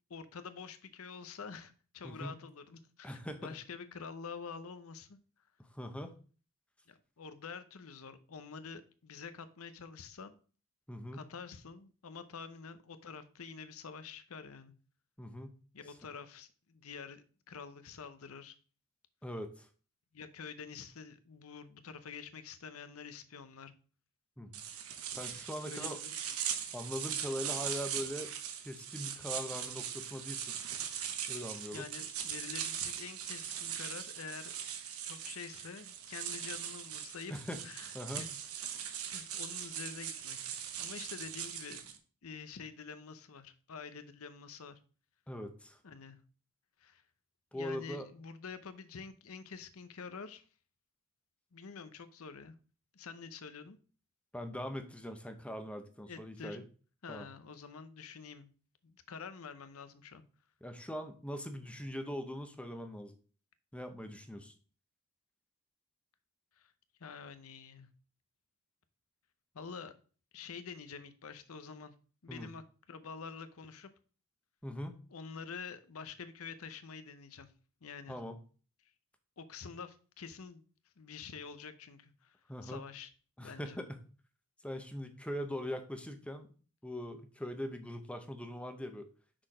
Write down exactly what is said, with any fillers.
ortada boş bir köy olsa çok rahat olurdu. Başka bir krallığa bağlı olması. Hı hı. Ya orada her türlü zor. Onları bize katmaya çalışsan Hı hı. katarsın ama tahminen o tarafta yine bir savaş çıkar yani. Hı hı. Ya o taraf diğer krallık saldırır. Evet. Ya köyden iste bu, bu tarafa geçmek istemeyenler ispiyonlar. Hı. Ben şu ana Öyle kadar bir anladığım kadarıyla hala böyle keskin bir karar verme noktasında değilsin. Öyle anlıyorum. yani verilebilecek en keskin karar eğer çok şeyse kendi canını umursayıp Hı hı. onun üzerine gitmek. Ama işte dediğim gibi e, şey dilemması var. Aile dilemması var. Evet. Hani Bu yani arada burada yapabileceğin en keskin karar bilmiyorum çok zor ya. Sen ne söylüyordun? ben devam ettireceğim sen kararını verdikten sonra Ettir. hikayeyi. Tamam. Ha, o zaman düşüneyim. Karar mı vermem lazım şu an? Ya şu an nasıl bir düşüncede olduğunu söylemen lazım. Ne yapmayı düşünüyorsun? Yani valla şey deneyeceğim ilk başta o zaman. Hı Benim akrabalarla konuşup hı. Hı. onları başka bir köye taşımayı deneyeceğim. Yani Tamam. o kısımda kesin bir şey olacak çünkü. Hı hı. Savaş bence. Sen şimdi köye doğru yaklaşırken bu köyde bir gruplaşma durumu var diye böyle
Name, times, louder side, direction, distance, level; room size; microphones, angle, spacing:
voice 1, 0.1-5.2 6.9-10.4 11.1-14.7 15.7-18.6 20.1-23.7 25.6-26.5 31.7-34.6 35.0-38.3 39.1-40.4 40.8-41.9 42.2-44.8 45.8-46.2 46.8-47.0 47.5-50.4 51.5-52.5 52.9-53.8 56.1-56.6 57.0-58.5 58.8-60.2 66.6-66.7 67.0-67.9 69.5-69.9 70.3-71.9 72.2-72.6 72.9-73.9 75.1-77.5 77.8-78.2 79.4-80.6 81.0-82.4 82.6-83.1 83.4-83.8, left 5 dB, 70° left, 0.7 m, -47 dB
voice 2, 2.0-2.4 3.0-3.6 5.7-6.2 10.9-11.2 15.2-15.5 19.2-19.7 24.4-24.6 25.1-26.0 26.7-28.3 28.6-30.6 31.3-31.9 37.3-37.6 37.9-38.2 45.3-45.8 47.5-48.1 54.3-56.6 57.1-57.3 60.6-63.2 63.7-64.5 72.3-72.5 74.6-75.0 78.1-78.4 82.5-82.8 83.4-84.0 84.6-86.5 86.8-89.1, equal, 5° left, 0.8 m, -41 dB
sound 1, 24.5-42.0, right 9 dB, 75° right, 0.9 m, -40 dB
6.0 x 4.3 x 4.9 m
head